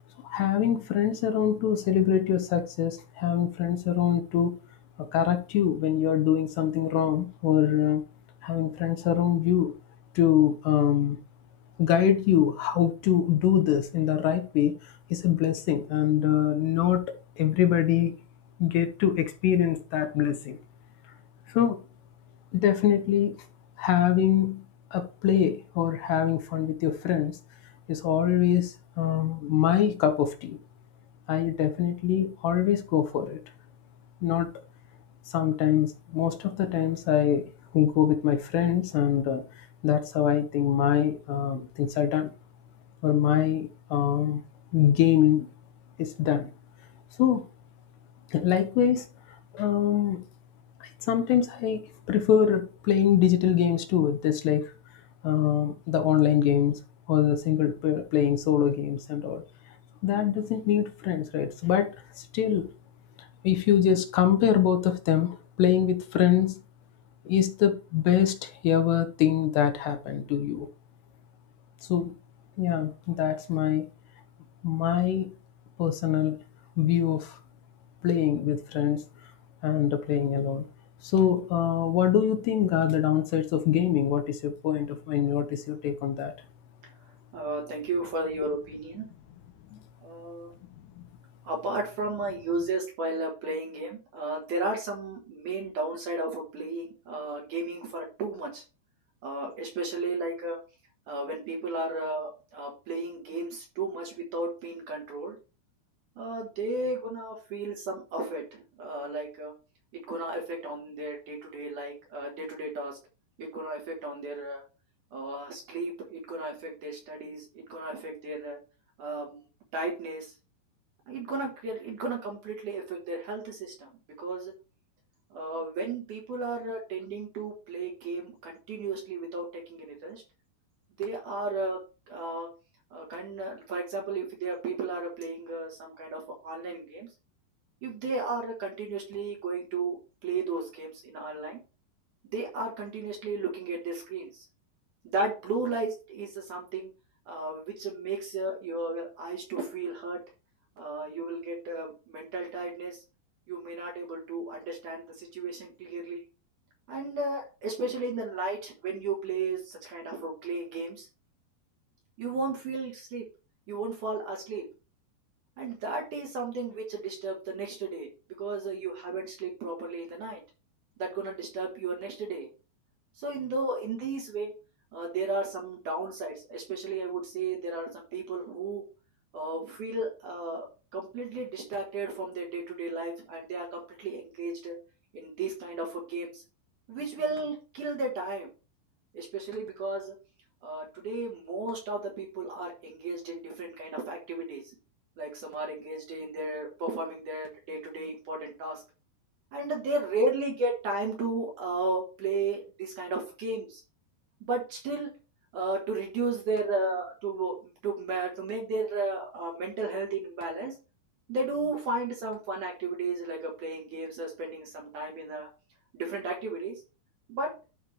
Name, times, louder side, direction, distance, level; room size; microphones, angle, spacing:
voice 1, 0.2-4.6 5.0-8.0 8.4-9.7 10.2-11.2 11.8-17.0 17.4-18.1 18.6-20.6 21.5-21.8 22.5-23.3 23.8-24.7 24.9-27.4 27.9-30.6 31.3-33.4 34.2-34.5 35.3-39.4 39.8-42.3 43.0-44.4 44.7-45.5 46.0-46.5 47.2-47.4 48.3-49.1 49.5-50.2 50.8-54.7 55.2-56.8 57.1-59.4 60.0-61.9 62.2-62.7 63.4-66.6 67.3-70.7 71.9-72.1 72.6-73.9 74.6-75.3 75.8-76.4 76.8-77.4 78.0-79.0 79.6-80.6 81.1-86.3 89.7-89.8, left 10 dB, 80° left, 3.1 m, -24 dB
voice 2, 87.3-89.1 90.0-90.5 91.4-98.6 99.2-100.6 101.1-105.4 106.2-109.5 110.1-113.0 113.4-114.6 115.1-118.6 119.0-119.4 119.7-120.3 121.1-123.9 124.2-124.5 125.3-130.2 131.0-131.8 132.1-132.5 132.9-137.1 137.8-140.0 140.2-141.6 142.3-144.5 145.1-146.9 147.3-150.2 150.8-153.0 153.5-156.2 156.9-161.1 162.2-163.2 163.7-164.7 165.6-168.1 168.4-170.4 171.0-172.5 173.2-174.5 174.9-178.8 179.3-180.7 180.9-184.8 185.1-186.4 186.9-188.5 189.1-190.1 190.6-194.6 195.2-198.8 199.5-203.8 204.5-205.1 205.5-207.6 207.8-210.7 211.3-215.5 215.9-216.8 217.3-217.5, right 3 dB, 60° right, 2.4 m, -34 dB
12.0 x 4.8 x 3.2 m
omnidirectional pair, 5.0 m